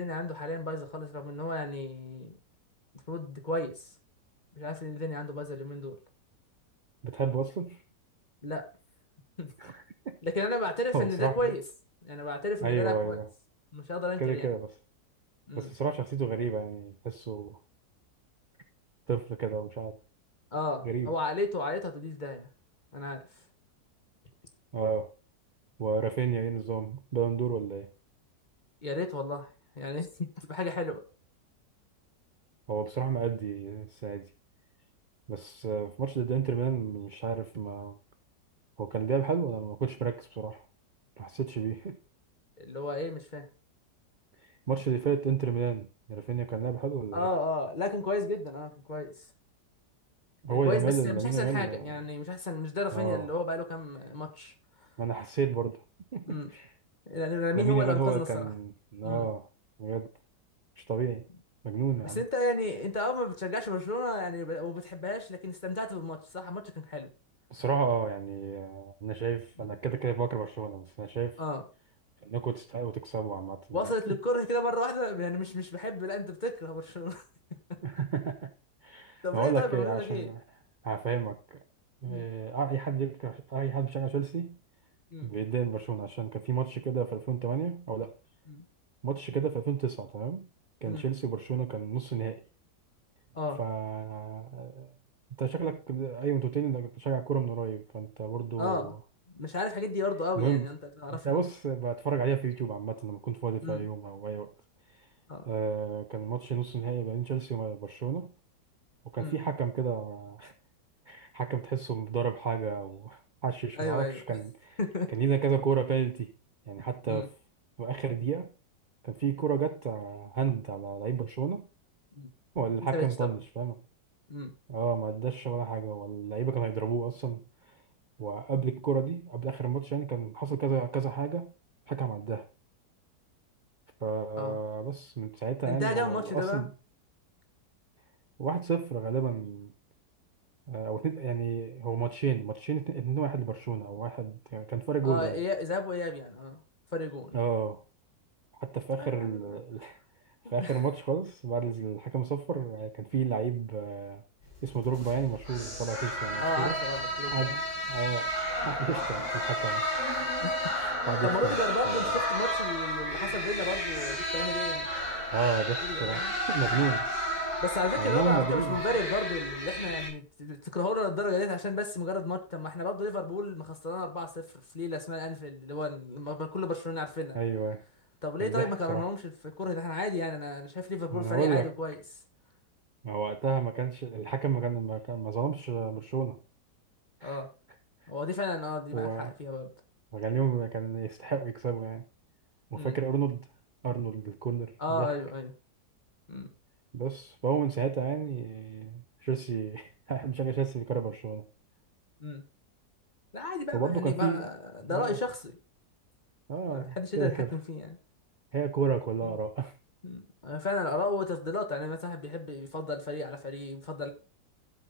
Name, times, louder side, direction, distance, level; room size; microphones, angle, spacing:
voice 1, 0.0-2.4 3.1-3.9 4.5-6.0 8.4-8.6 9.4-9.5 10.2-11.6 12.0-13.1 13.7-14.5 15.5-15.7 20.5-22.5 22.9-23.3 28.8-29.5 29.7-31.0 42.6-43.5 47.1-49.1 50.5-54.5 56.3-56.5 57.1-58.5 59.0-59.3 62.0-67.1 69.6-69.7 71.4-71.6 73.7-77.2 77.7-77.8 79.2-80.3 82.0-82.2 85.1-85.3 88.5-88.6 90.8-91.0 93.3-93.6 98.6-98.9 99.3-101.4 103.6-103.9 105.3-105.4 109.2-109.4 113.8-114.2 114.8-115.1 117.1-117.3 122.1-122.3 122.9-123.3 124.3-124.5 134.4-134.6 135.6-136.7 145.0-146.6 146.9-147.3 149.0-149.6 150.4-150.8 156.4-157.6 160.4-160.5 161.2-164.9 165.8-166.3 167.6-174.5 174.7-177.4 178.2-182.0 187.2-187.5 188.1-189.7 192.7-192.9 194.8-195.5 196.3-196.5 202.2-202.4 203.3-205.6 206.7-208.0 209.2-209.4 210.0-214.1, left 2 dB, 30° left, 1.4 m, -33 dB
voice 2, 7.0-7.8 9.6-10.2 10.9-11.5 12.6-13.3 14.2-14.7 15.6-17.6 19.1-20.0 20.8-21.1 24.7-25.1 25.8-27.9 32.7-34.3 35.3-38.0 38.8-40.6 41.2-42.0 44.4-47.3 50.4-51.9 52.9-53.3 55.0-55.8 56.1-56.7 57.5-59.5 59.8-60.1 60.8-61.2 61.6-62.2 67.5-71.4 72.2-74.2 77.8-78.5 78.8-80.4 80.8-81.6 82.0-84.6 85.2-88.1 89.0-90.5 90.8-92.4 93.6-94.9 95.4-98.9 100.4-100.7 101.1-104.5 105.5-108.3 109.1-110.5 111.1-114.8 115.1-116.3 116.7-117.3 117.8-118.5 119.0-121.7 122.5-123.8 124.7-127.4 128.2-131.5 131.9-132.5 134.0-136.7 138.4-139.7 140.7-145.4 147.3-147.8 148.5-150.0 150.4-154.2 154.6-156.7 157.3-157.6 157.9-158.3 158.6-159.9 160.8-161.6 161.9-162.2 165.3-166.2 166.5-167.1 168.0-168.8 177.3-177.8 178.4-179.0 181.1-181.7 183.0-186.4 187.2-187.4 188.9-189.3 190.1-192.0 192.7-193.5 193.8-195.1 196.9-201.5 203.7-204.5 204.9-205.2 206.5-207.5 208.5-209.7, right 7 dB, 65° right, 0.4 m, -31 dB
sound 1, 154.4-170.1, equal, 70° left, 5.8 m, -32 dB
12.0 x 7.7 x 4.0 m
omnidirectional pair, 1.9 m